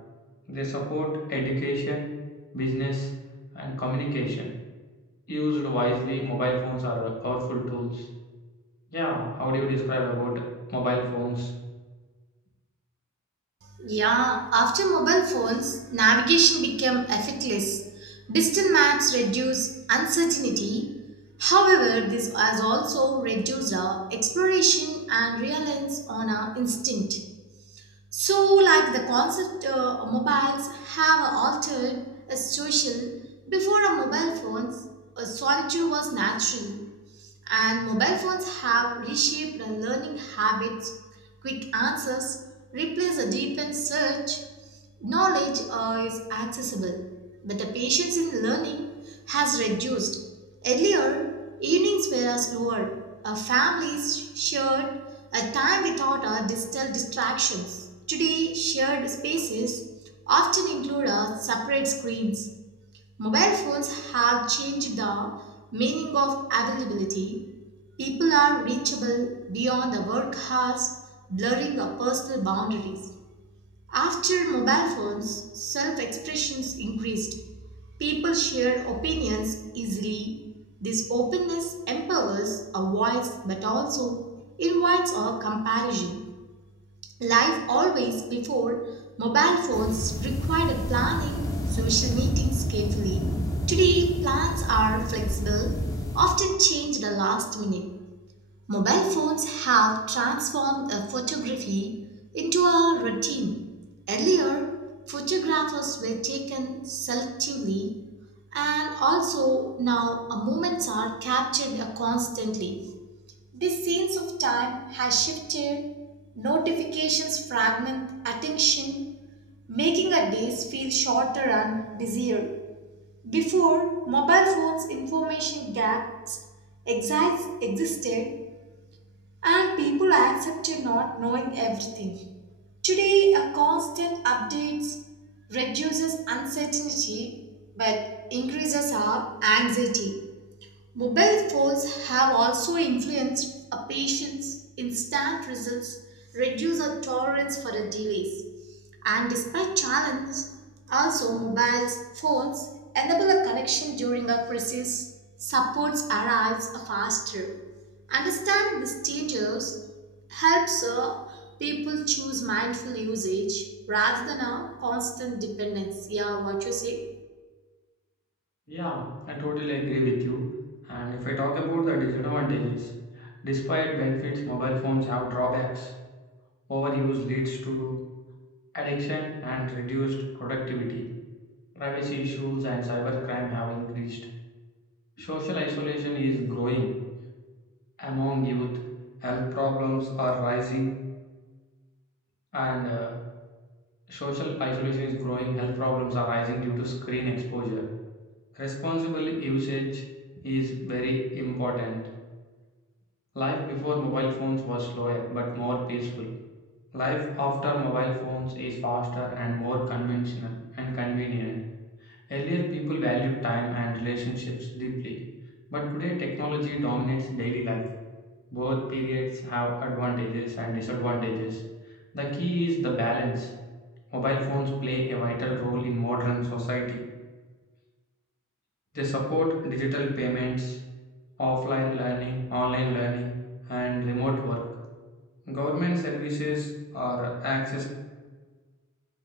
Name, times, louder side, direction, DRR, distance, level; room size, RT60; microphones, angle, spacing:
voice 1, 0.5-2.1 2.5-3.1 3.5-4.5 5.3-8.1 8.9-10.4 10.7-11.5 168.7-170.4 170.8-172.9 173.2-175.9 176.7-178.0 178.7-181.1 181.8-184.2 185.2-186.9 188.0-188.8 189.2-190.9 192.5-193.2 194.1-197.8 198.5-200.0 200.4-202.0 203.3-206.3 206.9-211.6 212.0-215.2 215.7-217.8 218.5-221.6 222.1-223.5 224.1-227.0 228.9-230.8 231.4-233.3 233.6-234.6 235.5-237.8, equal, 45° left, -1 dB, 1.0 m, -28 dB
voice 2, 13.8-20.8 21.4-27.2 28.1-32.0 32.3-33.1 33.5-34.7 35.2-36.8 37.5-40.9 41.4-42.4 42.7-44.4 45.0-47.0 47.4-50.2 50.6-51.3 51.6-52.9 53.2-54.9 55.3-59.8 60.3-62.5 63.2-65.3 65.7-67.4 68.0-70.9 71.3-73.0 73.9-77.3 78.0-80.3 80.8-84.2 84.6-86.2 87.2-88.8 89.2-93.2 93.7-95.7 96.1-97.8 98.7-101.9 102.3-103.6 104.1-104.7 105.1-107.9 108.5-112.8 113.5-115.8 116.4-119.0 119.7-122.5 123.2-126.4 126.9-128.3 129.4-132.1 132.8-135.0 135.5-137.3 137.7-138.0 138.3-140.1 140.9-146.0 146.3-148.3 149.0-150.4 150.9-152.7 152.9-155.1 155.4-157.5 158.1-159.8 160.3-161.2 161.6-167.0, right 4 dB, 50° right, 5 dB, 0.4 m, -25 dB
sound 1, 89.7-96.4, equal, 15° left, 0.3 m, -28 dB
5.0 x 2.5 x 3.2 m, 1.3 s
head